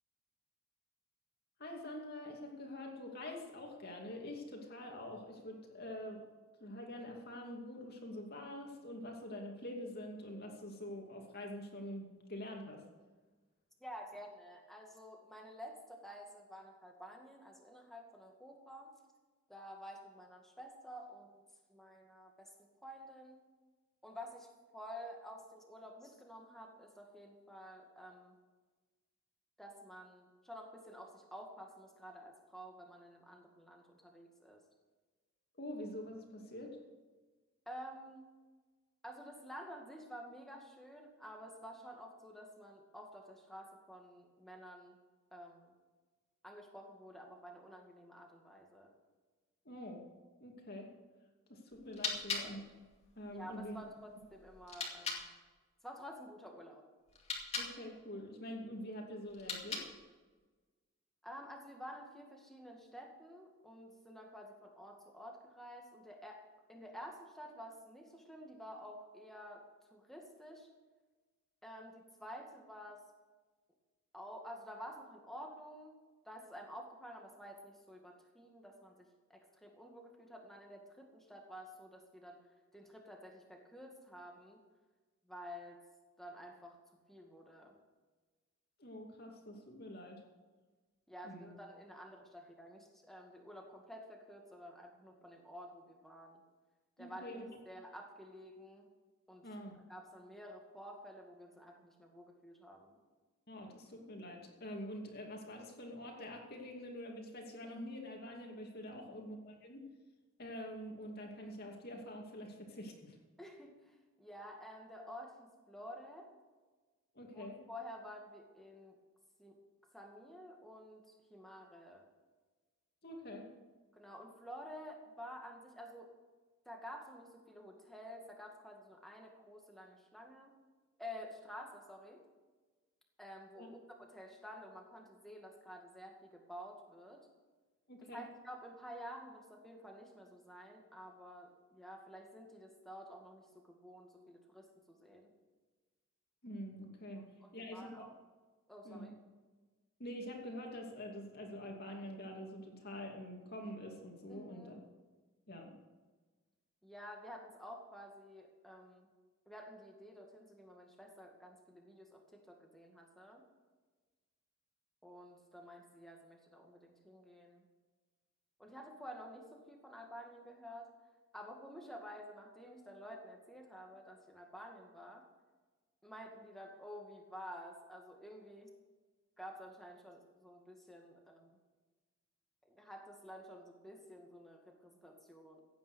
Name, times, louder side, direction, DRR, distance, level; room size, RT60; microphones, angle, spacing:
voice 1, 1.6-6.2 6.6-12.8 35.5-36.8 49.6-50.0 50.4-50.9 51.5-52.6 53.2-53.8 57.6-59.9 88.8-90.2 91.2-91.5 97.0-97.4 99.4-99.7 103.5-109.8 110.4-113.2 117.1-117.6 123.0-123.5 133.5-133.7 137.9-138.3 146.4-147.2 147.5-148.1 148.8-149.1 150.0-154.8 155.5-155.7, left 1 dB, 45° left, 1 dB, 2.6 m, -46 dB
voice 2, 13.8-18.9 19.5-21.4 21.7-22.5 22.8-23.4 24.0-28.4 29.6-34.6 37.7-38.3 39.0-45.0 45.3-45.7 46.4-48.9 53.3-55.3 55.8-56.8 61.2-66.4 66.7-70.7 71.6-73.0 74.1-75.9 76.3-82.4 82.7-84.6 85.3-85.8 86.2-86.8 87.1-87.8 91.1-96.4 97.0-98.9 99.3-99.5 99.9-103.0 108.9-109.2 113.4-116.3 117.3-119.0 119.4-119.5 119.9-122.1 123.9-126.1 126.7-130.6 131.0-132.2 133.2-137.3 138.1-145.3 147.1-148.1 148.7-149.1 154.3-154.8 156.8-159.1 159.5-163.4 165.0-167.7 168.6-170.9 171.3-175.2 176.0-178.7 179.4-181.6 182.7-185.6, equal, ahead, 1 dB, 2.1 m, -51 dB
sound 1, 51.7-55.3 57.1-57.8 59.3-60.1, left 4 dB, 30° left, 2.3 m, -42 dB
16.0 x 9.5 x 6.3 m, 1.3 s
head